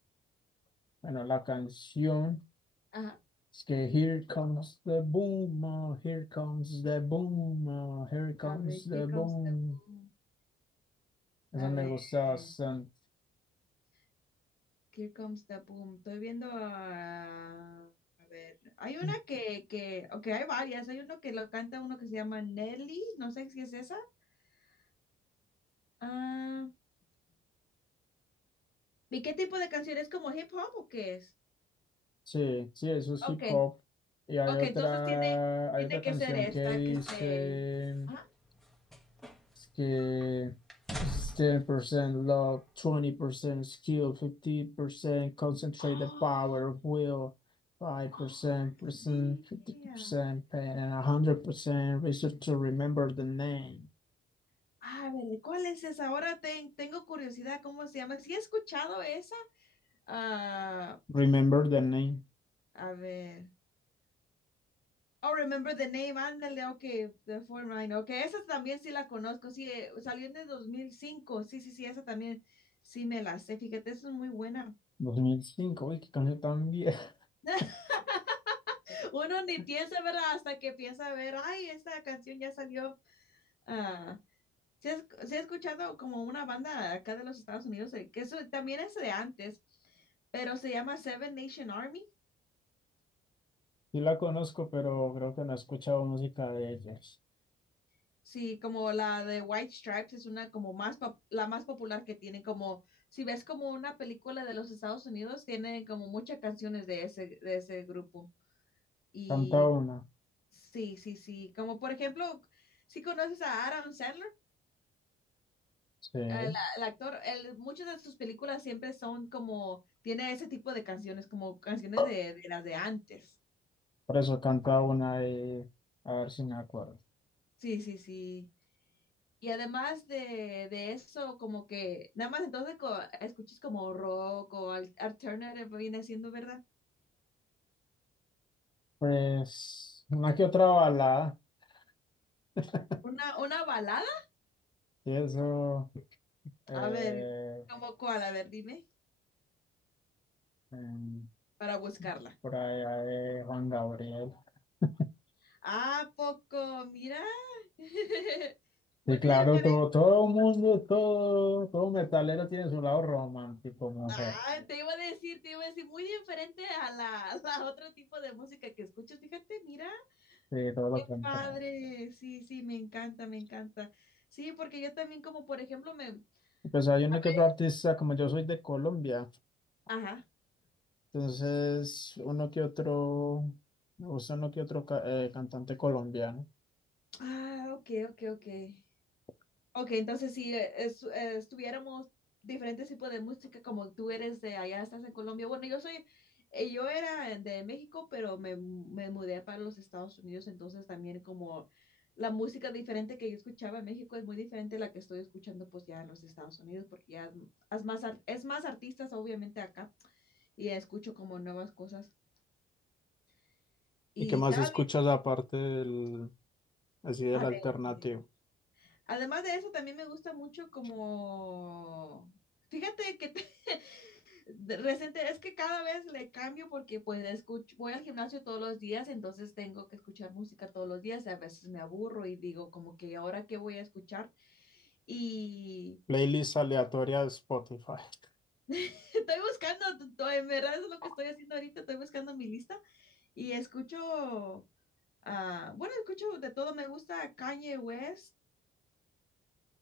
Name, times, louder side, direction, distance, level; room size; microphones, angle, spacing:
voice 1, 1.0-2.4 3.5-9.8 11.5-12.9 19.0-19.1 32.3-33.7 34.3-38.1 39.8-40.6 41.0-47.3 47.8-53.9 61.1-62.2 75.0-77.1 77.6-77.7 79.6-79.7 93.9-97.1 109.3-110.0 116.1-116.6 122.0-122.1 124.1-125.7 126.0-127.0 139.0-141.3 142.6-143.0 145.1-145.9 146.7-147.6 150.7-151.3 152.0-152.1 152.4-154.4 154.8-155.1 159.1-164.4 170.5-171.5 176.6-179.3 181.1-183.6 184.0-186.5 214.2-216.3 217.0-218.2 236.1-238.1, left 3 dB, 25° left, 0.7 m, -31 dB
voice 2, 8.4-9.3 9.7-10.1 11.6-12.5 14.9-17.9 18.2-18.5 18.8-24.1 26.0-26.7 29.1-31.3 33.2-33.6 34.5-35.4 35.8-37.6 38.1-38.3 45.8-46.6 48.1-48.6 49.1-49.4 49.7-50.1 54.8-59.4 60.1-61.0 62.7-63.5 65.2-72.4 72.8-74.7 77.4-82.9 83.7-84.2 84.8-89.5 90.3-92.1 98.3-102.8 103.1-108.3 109.1-109.6 110.5-112.4 112.9-114.3 116.3-119.8 120.0-123.3 127.6-128.4 129.4-136.6 143.0-144.2 146.7-147.3 147.7-148.8 151.6-152.3 155.6-158.5 159.1-159.7 164.1-170.0 170.3-170.4 171.0-173.9 174.3-176.2 177.2-177.4 179.9-180.2 187.1-188.8 189.7-192.0 192.4-196.2 196.5-201.6 202.2-209.9 210.6-212.1 214.2-214.8 217.3-217.7 218.8-222.3 222.7-236.0 238.7-244.6 245.3-248.4, left 4 dB, 50° left, 1.9 m, -39 dB
sound 1, 36.6-37.3 37.7-37.9 38.6-39.6 39.9-40.3 40.7-41.6 42.5-42.6, equal, ahead, 1.3 m, -41 dB
4.8 x 2.8 x 3.9 m
cardioid pair, 90°, 20 cm